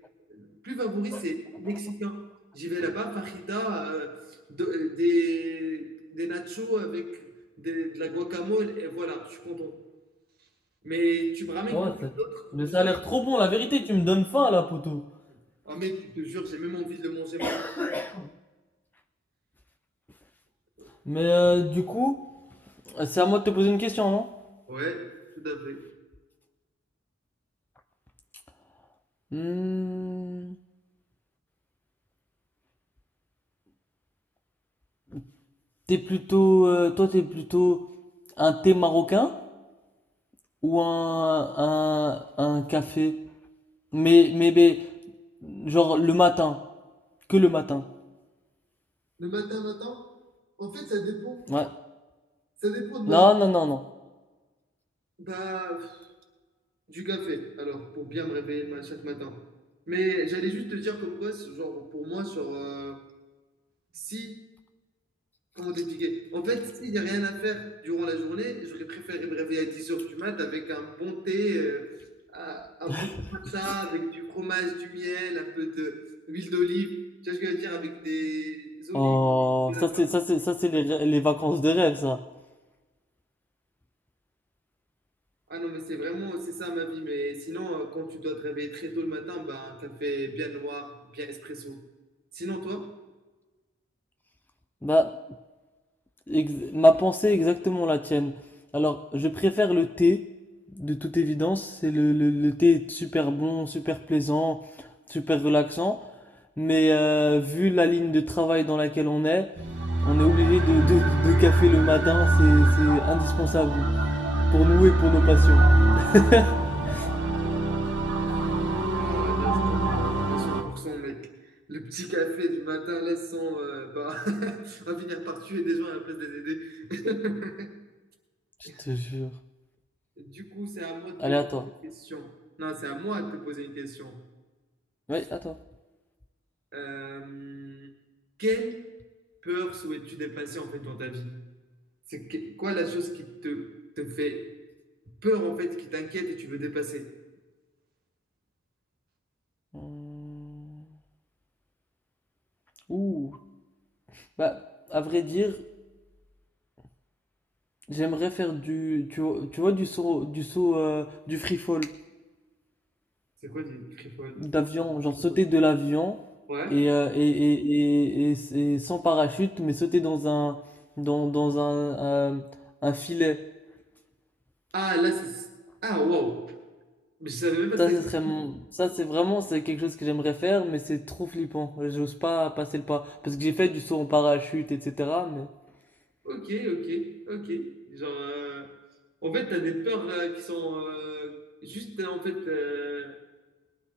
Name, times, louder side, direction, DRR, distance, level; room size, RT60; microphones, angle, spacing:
voice 1, 0.3-2.2 2.5-4.1 4.5-7.3 7.6-9.7 10.8-12.8 15.7-17.6 24.7-25.0 25.4-25.8 49.2-50.0 50.6-51.4 52.6-53.2 55.2-56.0 56.9-59.3 59.9-63.0 63.9-64.3 65.6-71.8 72.3-75.9 76.3-76.9 77.2-79.2 79.7-80.0 85.5-90.9 91.1-91.8 92.3-92.8 118.9-121.2 121.7-127.7 128.6-128.8 130.2-131.3 131.8-132.3 132.6-134.2 136.7-137.9 138.4-138.8 139.4-141.3 142.1-143.7 144.0-144.4 145.2-147.1 163.4-164.4 166.5-166.7 174.7-175.5 175.8-176.4 177.2-178.0 186.2-188.7 189.2-191.3 191.6-193.1, right 1 dB, 50° right, 4 dB, 1.8 m, -31 dB
voice 2, 11.7-12.1 12.5-15.1 17.4-18.3 21.1-22.2 22.9-24.3 29.3-30.6 35.1-35.2 35.9-37.9 38.4-39.4 40.6-43.2 43.9-44.9 45.4-46.6 47.3-47.9 51.5-51.7 53.1-53.8 72.9-73.1 73.6-73.8 78.9-82.2 94.8-95.2 96.3-98.4 98.7-100.2 100.7-106.1 106.6-109.5 110.0-113.9 114.5-115.6 116.0-116.6 116.8-117.1 128.6-129.3 131.2-131.7 135.1-135.5 149.7-150.8 152.9-153.4 154.1-154.6 154.9-155.6 157.9-161.9 164.4-166.2 166.7-170.6 171.0-172.4 172.8-173.4 177.8-185.5, left 1 dB, 10° left, 8 dB, 0.4 m, -24 dB
sound 1, 109.6-120.6, right 1 dB, 70° right, 1.7 m, -22 dB
20.0 x 12.0 x 4.2 m, 1.2 s
head